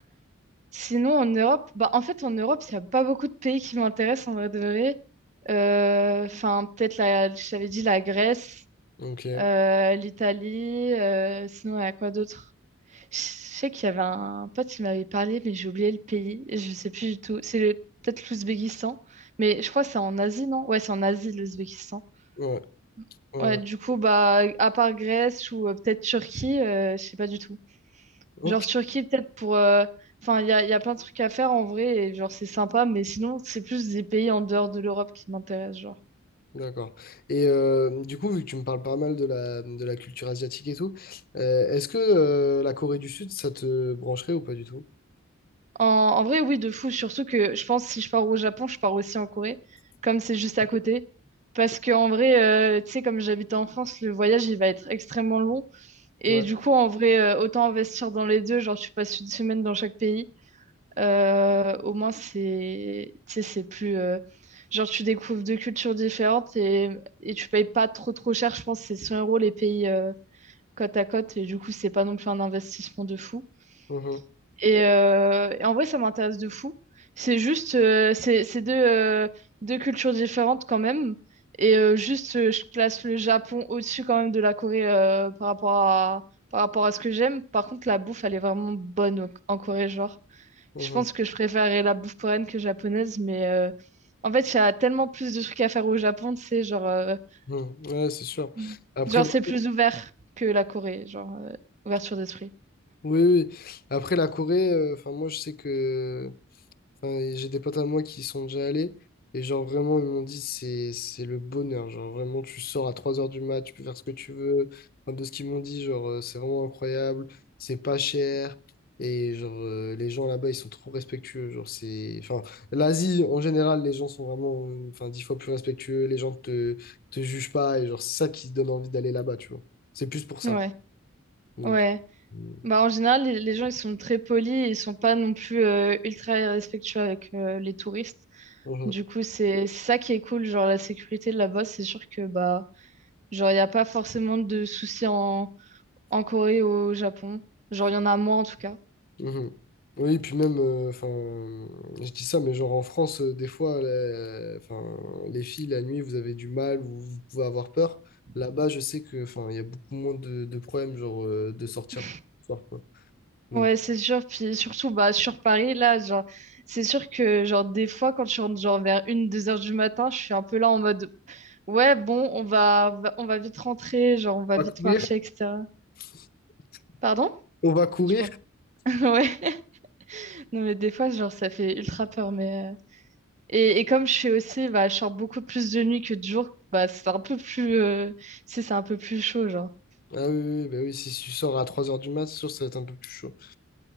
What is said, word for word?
Sinon, en Europe, bah, en fait, en Europe, il n'y a pas beaucoup de pays qui m'intéressent en vrai de vrai. Euh, Enfin, peut-être, la, je t'avais dit la Grèce, Ok. euh, l'Italie. Euh, sinon, il y a quoi d'autre? Je sais qu'il y avait un pote qui m'avait parlé, mais j'ai oublié le pays. Je sais plus du tout. C'est le- peut-être l'Ouzbékistan. Mais je crois que c'est en Asie, non? Ouais, c'est en Asie, l'Ouzbékistan. Ouais. Ouais, Ouais. du coup, bah, à part Grèce ou euh, peut-être Turquie, euh, je sais pas du tout. Ok. Genre Turquie, peut-être pour... euh, Enfin, il y a, il y a plein de trucs à faire en vrai, et genre c'est sympa, mais sinon, c'est plus des pays en dehors de l'Europe qui m'intéressent, genre. D'accord. Et euh, du coup, vu que tu me parles pas mal de la, de la culture asiatique et tout, euh, est-ce que euh, la Corée du Sud, ça te brancherait ou pas du tout? En, en vrai, oui, de fou, surtout que je pense si je pars au Japon, je pars aussi en Corée, comme c'est juste à côté. Parce que en vrai, euh, tu sais, comme j'habite en France, le voyage, il va être extrêmement long. Et Ouais. du coup, en vrai, euh, autant investir dans les deux, genre tu passes une semaine dans chaque pays. Euh, au moins, c'est, tu sais, c'est plus, euh, genre, tu découvres deux cultures différentes et, et tu payes pas trop trop cher. Je pense que c'est cent euros les pays euh, côte à côte et du coup, c'est pas non plus un investissement de fou. Mhm. Et, euh, et en vrai, ça m'intéresse de fou. C'est juste, euh, c'est c'est deux, euh, deux cultures différentes quand même. Et euh, juste, euh, je classe le Japon au-dessus quand même de la Corée euh, par rapport à, par rapport à ce que j'aime. Par contre, la bouffe, elle est vraiment bonne au- en Corée, genre. Je Mhm. pense que je préférerais la bouffe coréenne que japonaise, mais euh, en fait, il y a tellement plus de trucs à faire au Japon, tu sais, genre, euh, Mhm. Ouais, c'est sûr. Après, genre c'est plus ouvert que la Corée, genre, euh, ouverture d'esprit. oui, oui. Après, la Corée, euh, enfin, moi, je sais que enfin, j'ai des potes à moi qui y sont déjà allés. Et genre, vraiment, ils m'ont dit, c'est, c'est le bonheur. Genre, vraiment, tu sors à trois heures du mat, tu peux faire ce que tu veux. Enfin, de ce qu'ils m'ont dit, genre, euh, c'est vraiment incroyable. C'est pas cher. Et genre, euh, les gens là-bas, ils sont trop respectueux. Genre, c'est... Enfin, l'Asie, en général, les gens sont vraiment, euh, enfin, dix fois plus respectueux. Les gens te, te jugent pas. Et genre, c'est ça qui donne envie d'aller là-bas, tu vois. C'est plus pour ça. Ouais, Donc, ouais. euh, Bah, en général, les, les gens, ils sont très polis, ils sont pas non plus euh, ultra respectueux avec euh, les touristes. mhm, Du coup, c'est c'est ça qui est cool, genre la sécurité de là-bas, c'est sûr que, bah, genre, il n'y a pas forcément de soucis en, en Corée ou au Japon. Genre, il y en a moins en tout cas. mhm. Oui, puis même, euh, enfin, je dis ça, mais genre en France, euh, des fois, la- enfin, les filles, la nuit, vous avez du mal, vous, vous pouvez avoir peur. Là-bas, je sais que, enfin, il y a beaucoup moins de, de problèmes, genre, euh, de sortir le soir, quoi. Donc, Ouais, c'est sûr. Puis surtout, bah, sur Paris, là, genre, c'est sûr que, genre, des fois, quand je rentre, genre, vers une deux heures du matin, je suis un peu là en mode, ouais, bon, on va, on va vite rentrer, genre, on va on va vite courir, marcher, et cetera. Pardon? on va Je courir. pense. Ouais. Non, mais des fois, genre, ça fait ultra peur, mais... euh, Et, et comme je fais aussi, bah, je sors beaucoup plus de nuit que de jour, bah, c'est un peu plus, euh, tu sais, c'est un peu plus chaud, genre. Ah oui, oui, oui, bah oui, si tu sors à trois heures du mat, c'est sûr, ça va être un peu plus chaud.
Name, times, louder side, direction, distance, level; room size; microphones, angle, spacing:
voice 1, 0.7-4.9 5.5-8.6 9.4-12.4 13.1-17.8 18.0-22.0 23.4-27.4 28.4-29.9 30.2-35.9 45.8-49.6 50.0-51.0 51.5-55.6 56.2-60.2 61.0-64.2 64.7-70.1 70.8-73.4 74.6-76.7 77.2-79.3 79.6-81.2 81.6-86.2 86.5-90.1 90.8-93.7 94.2-97.2 98.6-98.8 99.1-100.1 100.4-101.6 101.9-102.5 130.4-130.7 131.6-132.0 132.6-138.1 138.9-142.6 143.3-145.5 146.1-147.4 147.7-148.8 161.9-162.2 163.5-175.7 177.0-177.3 178.9-179.6 180.1-182.8 183.5-189.7, right 3 dB, 35° right, 0.6 m, -25 dB
voice 2, 9.0-9.5 22.4-22.6 23.3-23.6 28.4-28.6 36.5-44.8 56.3-56.5 73.9-74.2 90.7-91.0 97.5-99.3 103.0-106.3 107.0-108.9 109.3-117.3 117.6-118.5 119.0-129.6 130.0-130.6 131.6-131.8 132.3-132.7 138.7-139.0 149.2-149.5 150.0-158.0 158.3-162.0 162.5-162.8 163.5-163.7 174.6-175.1 176.0-176.2 177.6-178.3 190.1-193.6, left 3 dB, 45° left, 0.7 m, -28 dB
18.0 x 8.9 x 5.9 m
head